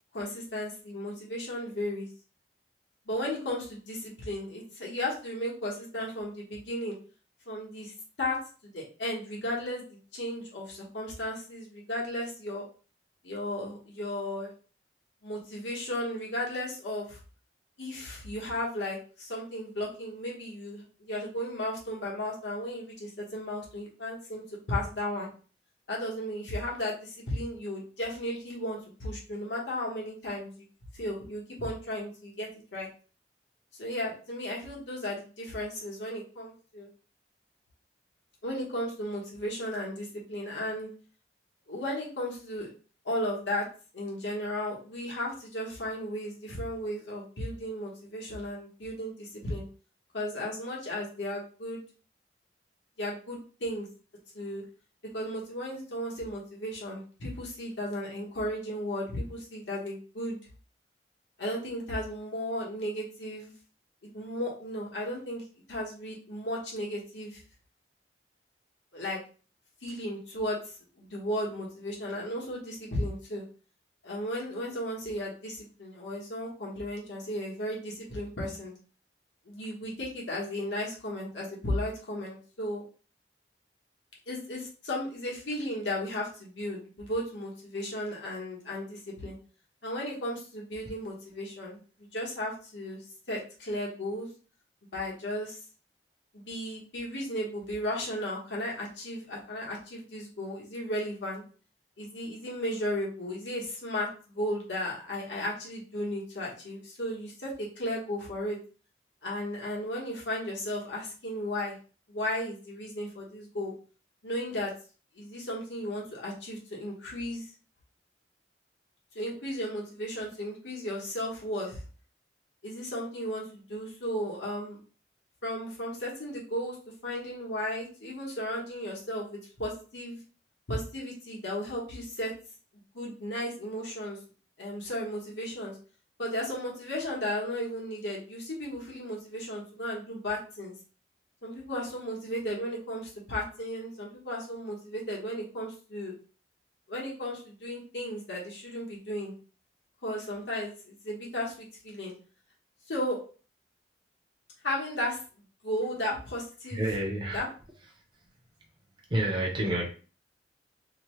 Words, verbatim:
consistency, motivation varies. But when it comes to discipline, it's you have to remain consistent from the beginning, from the start to the end, regardless the change of circumstances, regardless your your your motivation, regardless of if you have like something blocking. Maybe you you're going milestone by milestone. When you reach a certain milestone, you can't seem to pass that one. That doesn't mean if you have that discipline, you definitely want to push through. No matter how many times you fail, you keep on trying till you get it right. So yeah, to me, I feel those are the differences when it comes to when it comes to motivation and discipline. And when it comes to all of that in general, we have to just find ways, different ways of building motivation and building discipline. Because as much as they are good, they are good things to because motiv- when someone say motivation, people see it as an encouraging word. People see it as a good. I don't think it has more negative. It more no, I don't think it has really much negative like feeling towards the word motivation and also discipline too. And when when someone say you're disciplined or if someone compliment you and say you're a very disciplined person, you we take it as a nice comment, as a polite comment. So it's it's some it's a feeling that we have to build both motivation and and discipline. And when it comes to building motivation, you just have to set clear goals by just be be reasonable, be rational. Can I achieve uh, can I achieve this goal? Is it relevant? Is it is it measurable? Is it a smart goal that I, I actually do need to achieve? So you set a clear goal for it. And and when you find yourself asking why, why is the reason for this goal? Knowing that is this something you want to achieve to increase to increase your motivation, to increase your self worth? Is this something you want to do? So um from from setting the goals to finding why to even surrounding yourself with positive positivity that will help you set good nice emotions, um sorry, motivations. Because there's some motivation that are not even needed. You see people feeling motivation to go and do bad things. Some people are so motivated when it comes to partying. Some people are so motivated when it comes to when it comes to doing things that they shouldn't be doing. Because sometimes it's a bittersweet feeling. So having that s- goal, that Yeah, positive, yeah, yeah. that Yeah, I think I,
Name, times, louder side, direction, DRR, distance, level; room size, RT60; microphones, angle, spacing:
voice 1, 0.1-2.1 3.0-7.0 7.5-12.6 13.2-14.5 15.2-17.2 17.8-25.3 25.9-30.7 30.9-32.9 33.8-36.9 38.4-40.9 41.7-42.7 43.0-43.7 43.9-49.6 50.1-51.8 53.0-53.9 54.3-54.6 55.1-60.4 61.4-63.5 64.0-65.4 65.7-67.4 68.9-69.2 69.8-73.4 74.0-78.7 79.5-82.8 84.3-89.4 89.8-94.3 94.9-95.6 96.3-101.4 102.0-108.6 109.2-111.8 112.1-113.7 114.2-114.7 115.1-117.4 119.1-121.8 122.6-124.8 125.4-126.8 127.0-130.2 130.7-132.3 132.9-134.2 134.6-135.8 136.2-140.7 141.4-146.1 146.9-149.4 150.0-152.1 152.9-153.2 154.6-155.2 155.6-157.0 157.3-157.5, left 1 dB, 85° left, -3 dB, 1.1 m, -35 dB
voice 2, 156.6-157.4 157.9-158.3 158.6-158.7 159.1-159.9, right 1 dB, 25° right, 0 dB, 0.6 m, -30 dB
2.8 x 2.1 x 3.0 m, 0.37 s
head